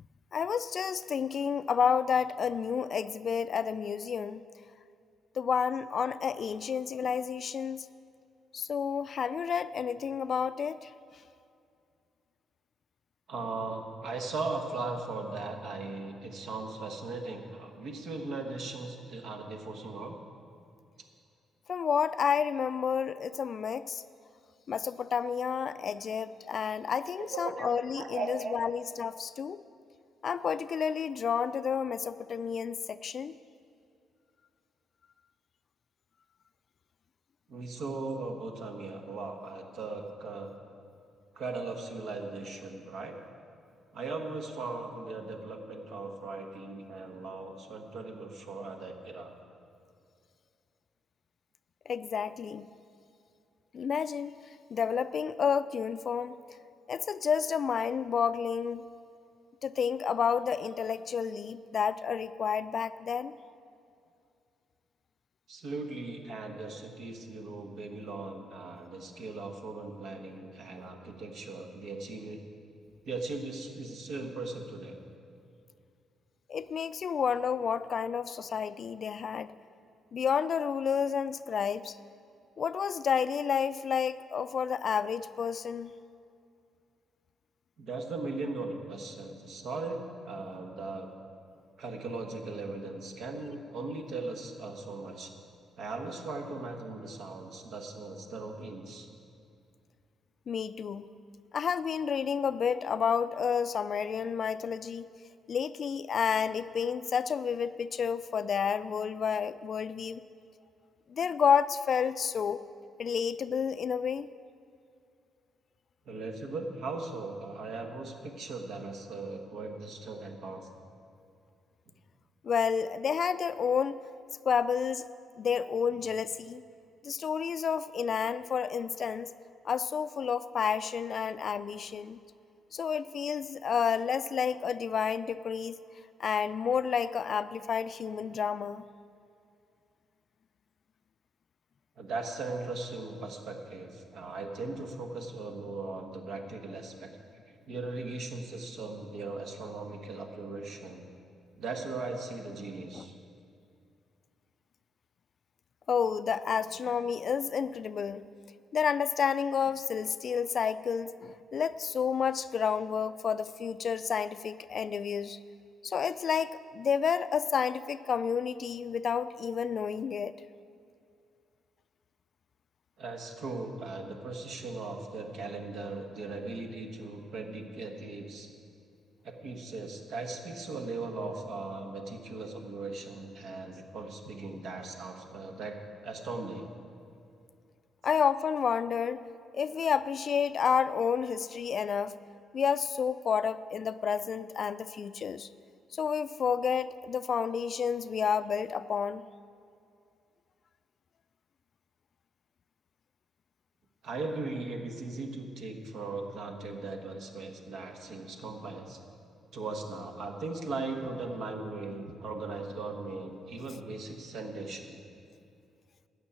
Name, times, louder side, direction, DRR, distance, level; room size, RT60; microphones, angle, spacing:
voice 1, 0.3-4.4 5.4-7.9 8.5-10.9 21.7-24.0 24.7-29.6 30.2-33.3 51.9-52.7 53.7-54.4 54.7-56.3 56.9-58.8 59.6-63.3 76.5-79.5 80.1-82.0 82.6-85.9 100.5-101.1 101.5-105.1 105.5-110.2 111.1-112.6 113.0-114.3 122.4-124.0 124.5-125.1 125.4-126.6 127.0-129.3 129.6-132.2 132.7-135.8 136.2-138.8 152.9-153.0 155.9-158.2 158.7-165.4 165.8-170.3 188.0-189.2 189.5-192.2 192.5-195.5 195.9-199.3, left 7 dB, 55° left, 14 dB, 0.3 m, -30 dB
voice 2, 13.3-20.2 27.2-28.6 37.5-40.5 41.3-43.2 43.9-49.3 65.5-72.4 73.0-75.0 87.8-91.1 91.8-95.3 95.8-99.1 116.0-120.7 142.0-147.1 147.6-151.1 151.6-153.1 173.0-178.5 179.2-185.7 186.0-186.7 204.0-209.0 209.5-215.0, right 3 dB, 70° right, 3 dB, 1.4 m, -38 dB
12.5 x 6.5 x 8.6 m, 2.5 s
cardioid pair, 90°, 0 cm